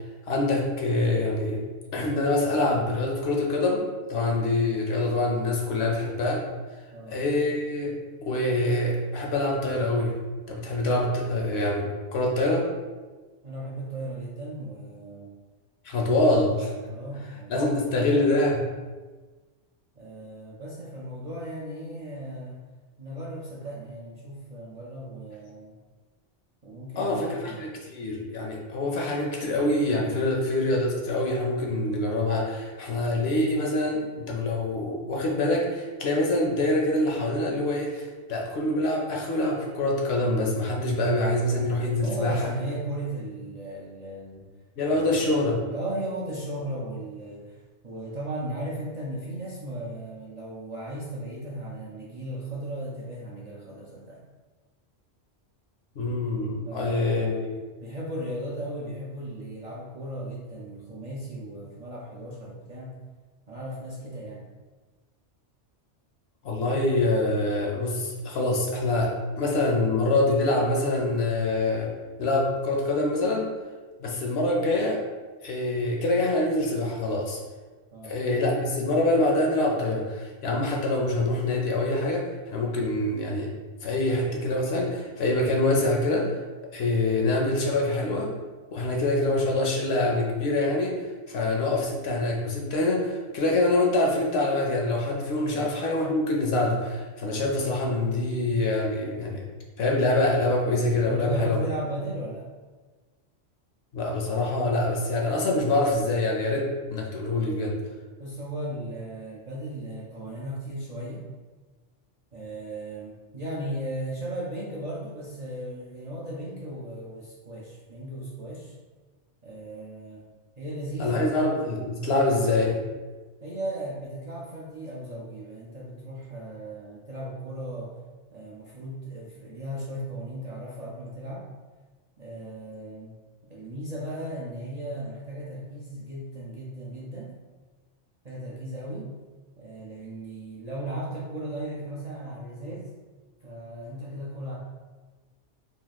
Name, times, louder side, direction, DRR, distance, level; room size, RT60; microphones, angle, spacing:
voice 1, 0.3-1.6 1.9-3.8 4.1-6.4 7.1-7.9 8.2-10.2 10.5-12.7 15.8-16.7 17.5-18.6 27.0-42.3 44.8-45.6 56.0-57.5 66.4-71.9 72.2-73.5 74.0-75.0 75.4-77.4 78.0-83.5 83.8-86.4 86.7-88.3 88.7-91.0 91.3-99.4 99.8-101.6 103.9-107.8 121.0-122.8, left 2 dB, 65° left, 0 dB, 0.9 m, -25 dB
voice 2, 13.4-15.3 16.8-17.8 20.0-22.6 23.0-25.7 26.6-27.7 42.0-44.5 44.9-47.6 47.8-54.2 56.7-57.4 57.8-63.0 63.5-64.4 77.9-78.2 95.5-95.7 101.1-102.5 108.2-111.3 112.3-118.7 119.4-120.2 120.6-121.3 123.4-127.9 128.3-131.5 132.2-133.2 133.5-137.4 138.2-139.1 139.6-142.9 143.4-144.6, right 1 dB, 50° right, -5 dB, 0.5 m, -36 dB
3.0 x 2.6 x 4.0 m, 1.3 s
omnidirectional pair, 1.2 m